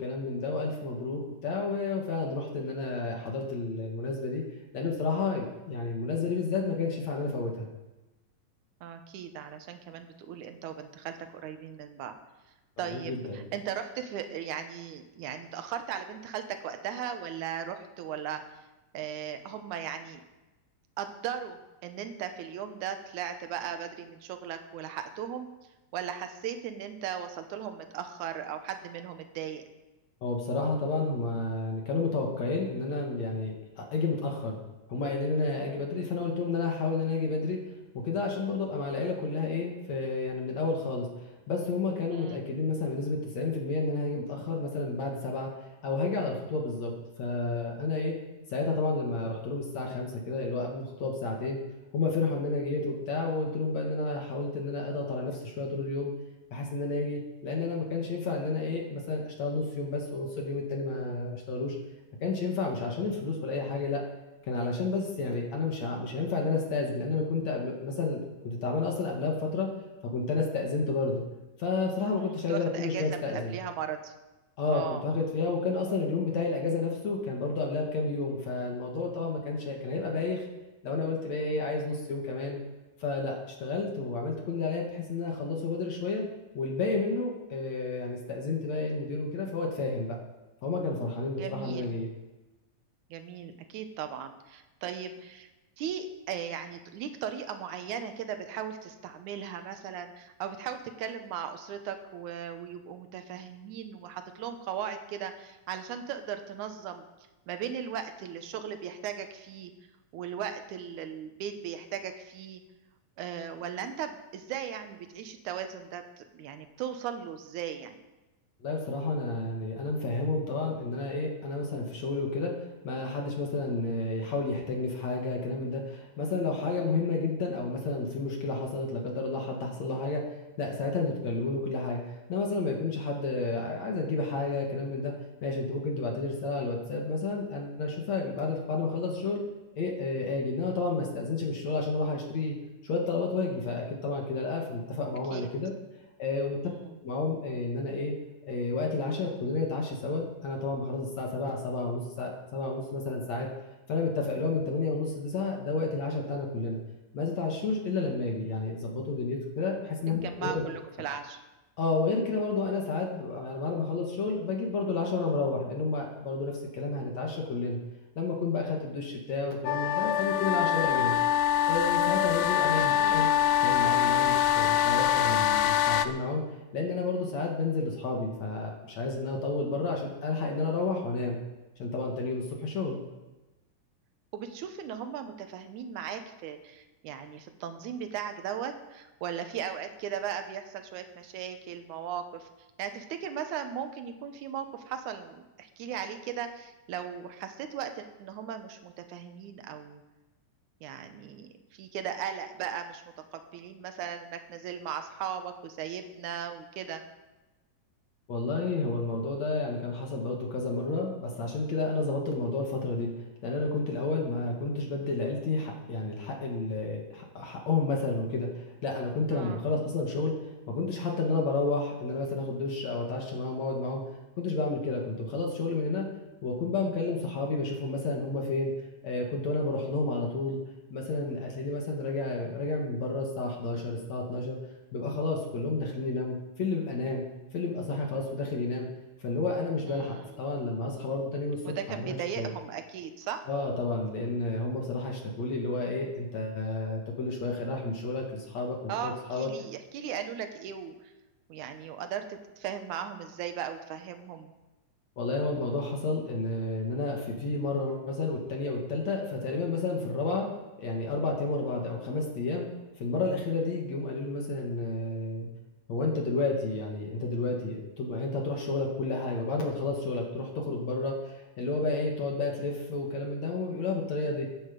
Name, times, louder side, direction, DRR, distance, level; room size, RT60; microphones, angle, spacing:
voice 1, 0.0-4.4 4.7-7.7 12.9-13.4 30.2-34.6 34.9-37.6 37.9-48.1 48.5-51.6 51.9-56.1 56.5-61.8 62.2-64.0 64.5-69.7 70.0-71.2 71.6-73.6 74.6-80.5 80.8-82.6 83.0-86.2 86.5-90.2 90.6-92.1 118.6-135.1 135.4-139.4 139.8-142.5 142.8-145.7 146.2-146.6 147.0-148.1 148.5-153.5 153.9-156.8 157.1-160.6 161.8-167.8 168.2-171.2 171.7-173.3 173.6-176.4 176.7-181.4 181.8-183.0 208.3-213.1 213.4-220.3 220.7-224.0 224.4-226.1 226.4-228.7 229.0-230.6 230.9-234.6 234.9-237.2 237.5-238.9 239.2-242.5 243.5-249.5 255.2-260.5 260.8-262.7 263.0-265.5 265.9-274.5, left 3 dB, 55° left, 0 dB, 3.0 m, -31 dB
voice 2, 8.8-12.2 12.8-18.4 18.9-20.2 21.0-25.5 25.9-29.6 42.1-42.4 72.2-74.1 74.7-75.1 91.4-91.9 93.1-95.5 95.8-107.0 107.5-109.7 110.1-112.6 113.2-118.0 145.3-145.5 146.6-147.0 160.2-161.4 172.7-173.2 184.3-192.5 192.8-200.0 200.8-203.0 203.3-207.0 219.3-219.7 239.9-240.3 241.7-243.4 248.9-251.1 251.5-254.5, right 8 dB, 70° right, 7 dB, 2.4 m, -37 dB
sound 1, 169.7-176.1, left 10 dB, 75° left, 2.0 m, -24 dB
15.0 x 11.0 x 5.4 m, 1.1 s
omnidirectional pair, 3.9 m